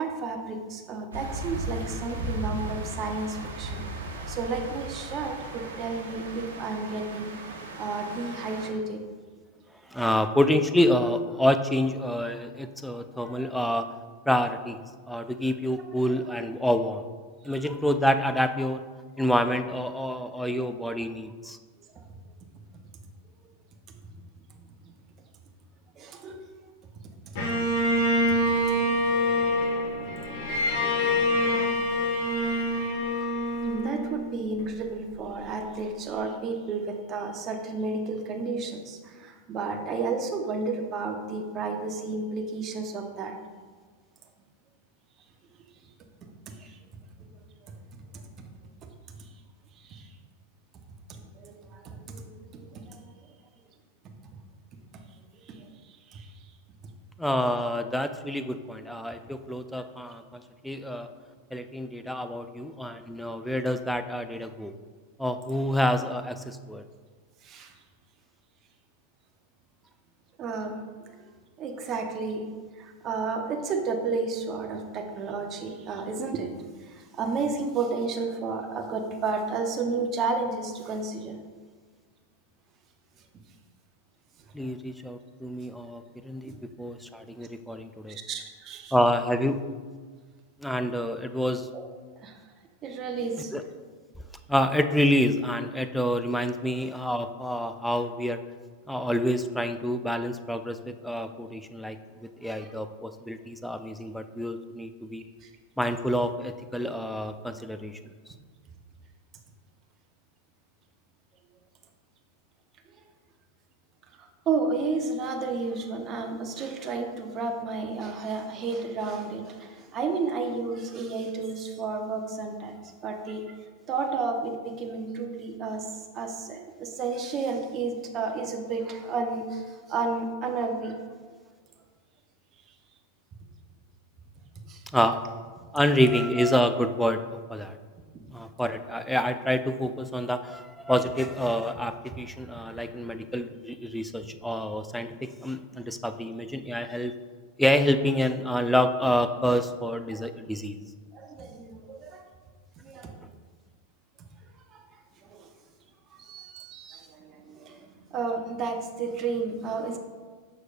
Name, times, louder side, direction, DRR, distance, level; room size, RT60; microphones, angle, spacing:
voice 1, 0.0-3.8 4.3-7.3 7.8-9.0 15.8-15.9 26.0-26.4 33.6-39.0 39.5-43.3 51.4-51.5 51.8-52.2 52.5-52.6 67.5-67.7 70.4-70.8 71.6-72.5 73.0-76.5 77.2-81.3 88.3-88.9 91.7-91.8 92.2-92.3 92.8-93.5 102.6-102.7 114.5-119.4 119.9-122.7 123.0-123.4 123.9-125.8 126.1-129.6 129.9-131.0 134.7-134.8 150.1-150.2 151.1-152.1 152.9-153.1 156.3-157.0 157.6-157.7 158.1-160.0, right 4 dB, 35° right, 4 dB, 0.9 m, -31 dB
sound 1, 1.1-8.7, right 1 dB, 90° right, 0.9 m, -36 dB
voice 2, 9.9-13.8 14.3-14.8 15.1-17.0 17.4-18.8 19.2-21.6 57.2-61.1 61.5-64.7 65.2-66.8 84.5-88.2 88.9-89.6 90.6-91.7 93.5-93.6 94.5-98.4 98.9-105.2 105.8-108.0 134.9-135.2 135.7-137.8 138.3-147.1 147.6-150.8, equal, ahead, 8 dB, 0.4 m, -27 dB
Bowed string instrument, 27.4-34.6, left 1 dB, 65° left, 1.6 m, -26 dB
6.5 x 6.2 x 2.5 m, 1.5 s
hypercardioid pair, 110°, 0 cm